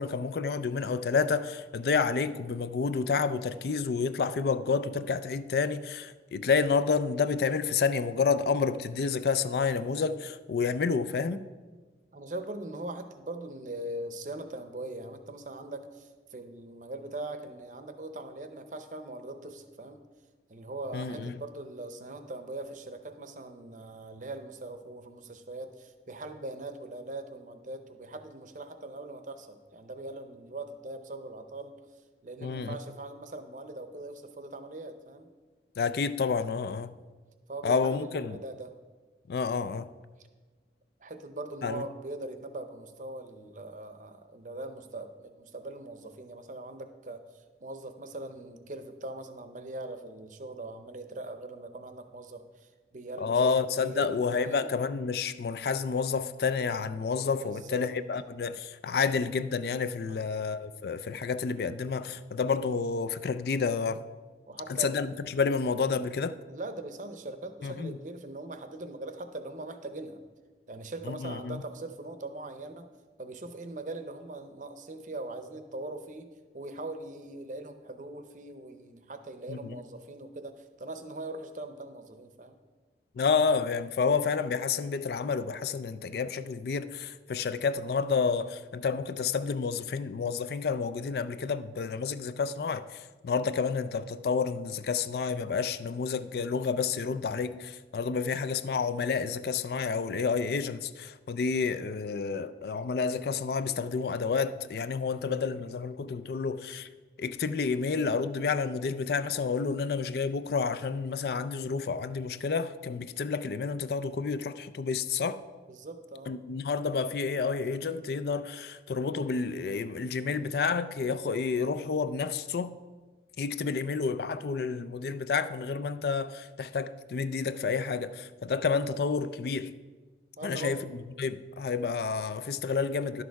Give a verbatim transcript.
كان ممكن يقعد يومين او ثلاثة يضيع عليك بمجهود وتعب وتركيز ويطلع فيه بجات وترجع تعيد تاني. تلاقي النهارده إن ده بيتعمل في ثانية، مجرد امر بتديه ذكاء صناعي نموذج ويعمله، فاهم؟ انا شايف برضو ان هو حته برضو ان الصيانه التنبؤيه، يعني انت مثلا عندك في المجال بتاعك ان عندك اوضه عمليات ما ينفعش فيها المولدات تفصل، فاهم؟ اللي هو حته امم برضو الصيانه التنبؤيه في الشركات مثلا، آه، اللي هي المست- وفي المستشفيات بيحلل البيانات والالات والمعدات وبيحدد المشكله حتى من قبل ما تحصل، يعني ده بيقلل من الوقت الضايع بسبب العطال، لان ما ينفعش امم فعلا مثلا مولد او كده يفصل في اوضه عمليات، فاهم؟ ده اكيد طبعا. اه فهو اه او بيحدد ممكن. الاداء ده. اه اه اه حتة برضو إن هو يعني بيقدر يتنبأ بمستوى ال- الأداء المستقبل مستقبل الموظفين، يعني مثلا لو عندك موظف مثلا الكيرف بتاعه مثلا عمال يعلى في الشغل أو عمال يترقى، غير لما يكون عندك موظف بيقل اه بشكل تصدق، كبير، وهيبقى فاهم؟ كمان مش منحاز موظف تاني عن موظف، وبالتالي بالظبط. هيبقى من- عادل جدا يعني في ال- في في الحاجات اللي بيقدمها. ده برضو فكرة جديدة. وحتى تصدق انا ما خدتش بالي من الموضوع ده قبل كده. لا، ده بيساعد الشركات بشكل مم. كبير في ان هم يحددوا المجالات حتى اللي هم محتاجينها، يعني شركه مثلا عندها مم. تقصير في نقطه معينه، فبيشوف ايه المجال اللي هم ناقصين فيه او عايزين يتطوروا فيه، ويحاول يلاقي لهم حلول فيه، وحتى يلاقي لهم مم. موظفين وكده، ده ناقص ان هو يروح يشتغل مكان موظفين، فاهم؟ اه يعني فهو فعلا بيحسن بيئة العمل وبيحسن الانتاجية بشكل كبير في الشركات النهارده. انت ممكن تستبدل موظفين موظفين كانوا موجودين قبل كده بنماذج ذكاء صناعي. النهارده كمان انت بتتطور ان الذكاء الصناعي ما بقاش نموذج لغة بس يرد عليك. النهارده بقى في حاجة اسمها عملاء الذكاء الصناعي او الاي اي ايجنتس. ودي آه، عملاء ذكاء صناعي بيستخدموا ادوات. يعني هو انت بدل ما زمان كنت بتقول له اكتب لي ايميل ارد بيه على المدير بتاعي مثلا واقول له ان انا مش جاي بكره عشان مثلا عندي ظروف او عندي مشكله، كان بيكتب لك الايميل وانت تاخده كوبي وتروح تحطه بيست، صح؟ بالظبط، اه. النهارده بقى في اي اي ايجنت تقدر تربطه بالجيميل بتاعك، ياخد يروح هو بنفسه يكتب الايميل ويبعته للمدير بتاعك من غير ما انت تحتاج تمد ايدك في اي حاجه. فده كمان تطور كبير. اه، انا اللي شايف هو ان قريب هيبقى في استغلال جامد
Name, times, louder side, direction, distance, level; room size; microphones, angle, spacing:
voice 1, 0.0-11.4 20.9-21.4 32.4-32.8 35.8-36.9 37.6-38.4 39.3-39.9 41.6-41.8 53.2-64.0 64.7-66.4 67.6-68.0 71.0-71.6 79.5-79.8 83.2-106.9 107.2-115.4 116.3-122.8 123.4-129.7 130.4-133.2, left 5 dB, 60° left, 0.4 m, -30 dB
voice 2, 12.1-20.0 20.5-31.7 32.2-35.3 37.5-38.7 41.0-53.5 53.8-54.7 57.4-57.9 60.1-60.3 64.5-64.9 66.5-70.2 70.7-72.9 73.2-76.3 76.5-82.6 115.7-116.4 130.4-130.9, right 2 dB, 45° right, 0.7 m, -41 dB
11.0 x 6.5 x 4.6 m
head